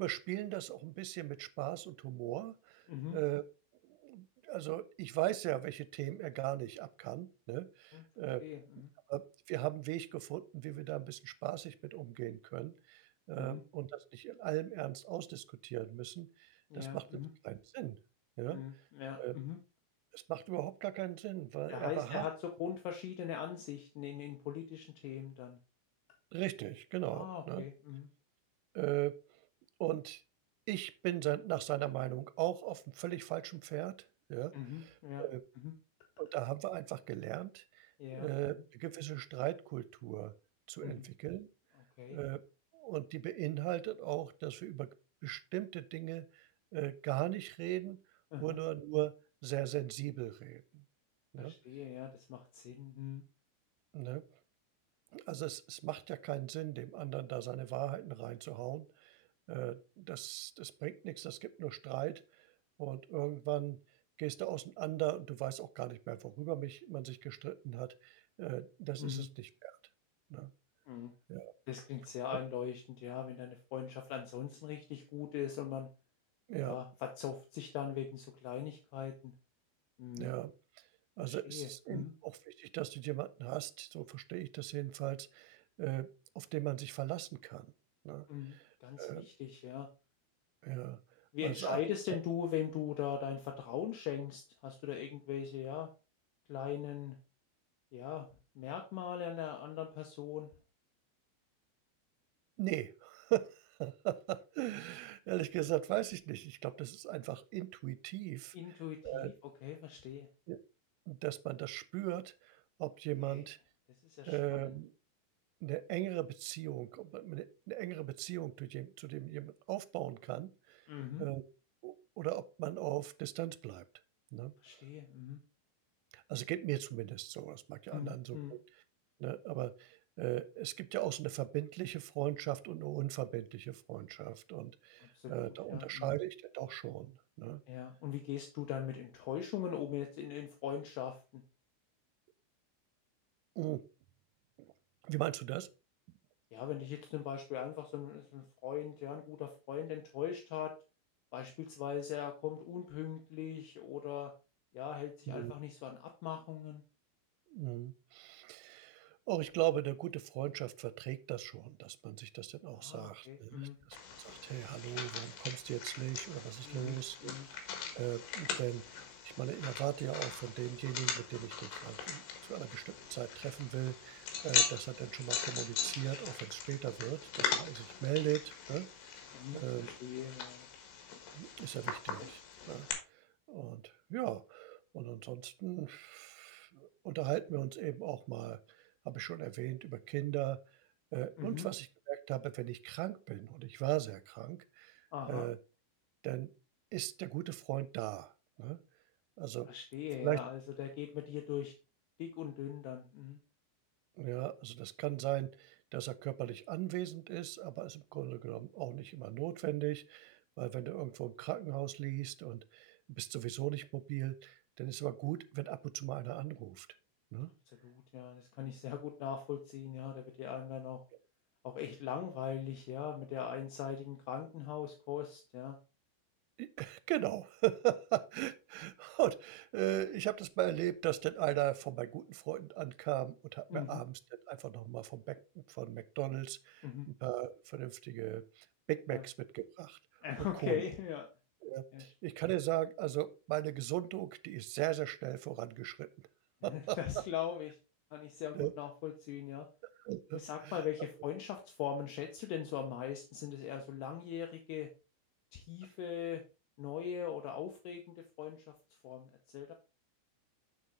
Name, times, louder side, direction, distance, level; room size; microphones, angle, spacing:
voice 1, 0.0-2.8 3.1-3.4 3.8-8.4 9.1-9.2 9.5-18.0 18.4-18.6 19.2-19.4 20.1-22.3 26.3-27.6 28.8-29.2 29.8-30.2 30.7-33.9 34.3-35.4 36.2-40.3 40.7-41.5 42.1-42.4 42.7-44.9 45.2-48.0 48.4-49.1 49.4-50.8 51.3-51.5 53.9-54.2 55.1-59.2 59.5-62.5 62.8-63.8 64.2-69.7 70.3-70.5 71.3-71.5 76.5-76.8 80.2-80.5 81.2-86.1 86.4-87.7 88.1-88.6 89.0-89.3 90.6-91.0 91.4-91.8 102.6-103.5 103.8-108.6 109.0-109.3 110.5-110.6 111.1-113.6 114.3-114.9 115.6-120.8 121.2-121.4 121.8-123.8 124.3-124.5 126.1-128.6 129.2-137.6 143.6-143.8 145.0-145.7 155.3-155.5 157.5-167.7 168.0-169.0 169.4-179.3 179.5-179.9 181.3-182.4 182.7-190.6 191.1-195.0 195.3-195.6 196.2-196.5 196.9-198.3 198.6-198.8 199.4-199.7 200.2-200.4 204.2-216.9 217.3-217.5 226.6-234.1 234.5-235.4 235.7-240.0 240.4-240.8 241.6-246.1 246.6-247.0 248.5-248.7 250.1-250.8, right 17 dB, 85° right, 3.1 m, -38 dB
voice 2, 8.4-8.9 13.4-13.6 16.7-17.3 18.5-19.6 21.7-25.6 27.1-28.1 34.5-35.3 35.6-35.7 38.0-38.3 40.8-41.0 42.0-42.2 48.3-48.6 51.4-53.2 69.0-69.3 70.9-71.1 71.7-75.9 76.6-79.3 80.0-80.3 81.2-82.1 88.3-89.9 91.3-95.9 96.5-97.2 97.9-98.3 98.6-100.5 108.5-109.3 109.6-110.3 113.3-113.4 114.0-114.4 120.9-121.3 124.6-125.4 127.9-128.6 135.1-136.1 137.7-141.4 146.5-150.7 151.3-154.3 154.7-156.8 162.8-163.8 166.6-167.5 179.3-180.7 191.4-191.7 195.1-195.5 199.7-201.7 202.2-203.4 217.8-221.0 221.6-225.8 233.7-234.0 236.8-237.1 239.1-239.2 240.2-241.3 241.9-242.1 246.6-247.8 248.1-249.7 250.3-254.9 255.5-256.4 256.8-258.7 259.0-259.7, left 10 dB, 85° left, 2.3 m, -41 dB
sound 1, 163.9-182.9, left 7 dB, 70° left, 3.4 m, -40 dB
7.0 x 6.5 x 3.7 m
omnidirectional pair, 5.8 m